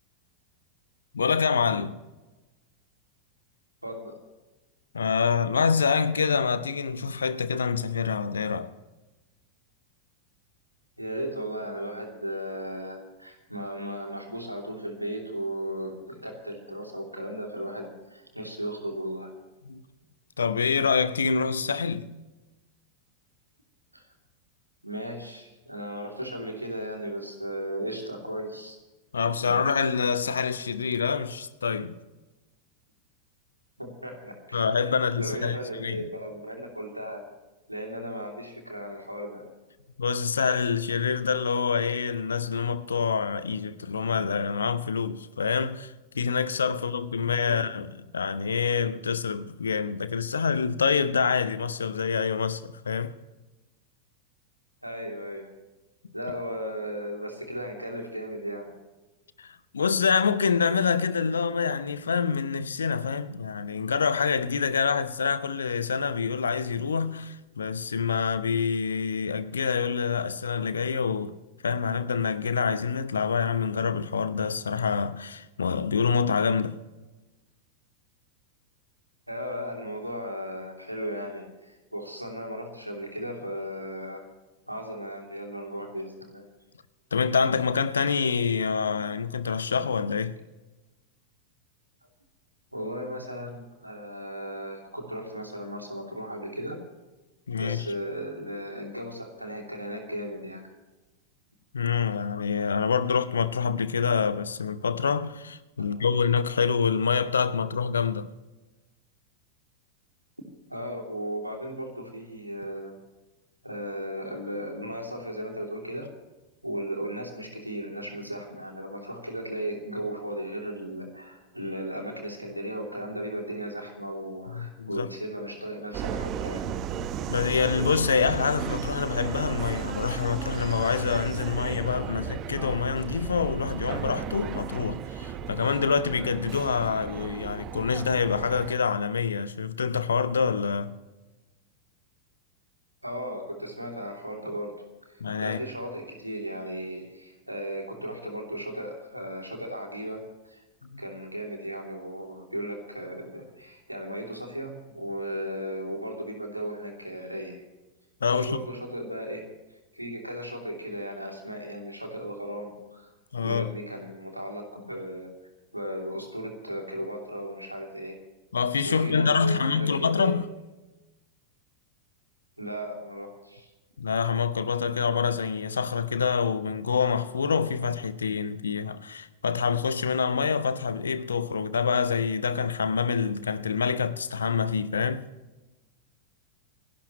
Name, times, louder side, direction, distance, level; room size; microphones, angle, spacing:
voice 1, 1.1-2.0 4.9-8.7 19.7-19.8 20.4-22.2 29.1-32.0 34.5-36.1 40.0-53.1 59.4-71.4 71.6-76.8 87.1-90.3 97.5-97.9 101.7-108.3 124.5-125.1 127.3-140.9 145.2-145.6 150.8-151.0 158.2-158.6 163.3-163.7 168.5-170.5 174.0-185.2, left 6 dB, 70° left, 0.8 m, -26 dB
voice 2, 3.8-4.2 11.0-19.3 23.9-24.0 24.8-28.8 29.4-29.5 33.8-37.2 37.7-39.4 47.4-47.6 54.8-55.5 56.1-58.7 79.3-84.2 84.7-86.5 92.7-96.8 97.5-100.7 105.8-106.0 110.7-113.0 113.6-116.1 116.6-127.0 143.0-144.7 145.0-150.6 151.0-157.6 158.3-159.5 159.9-163.1 163.4-165.3 165.7-168.2 168.8-170.4 172.6-173.7, equal, 90° right, 2.8 m, -36 dB
Subway metro underground, 125.9-138.8, right 8 dB, 35° right, 1.1 m, -35 dB
28.5 x 11.5 x 3.0 m
figure-of-eight pair, 90°, 0 cm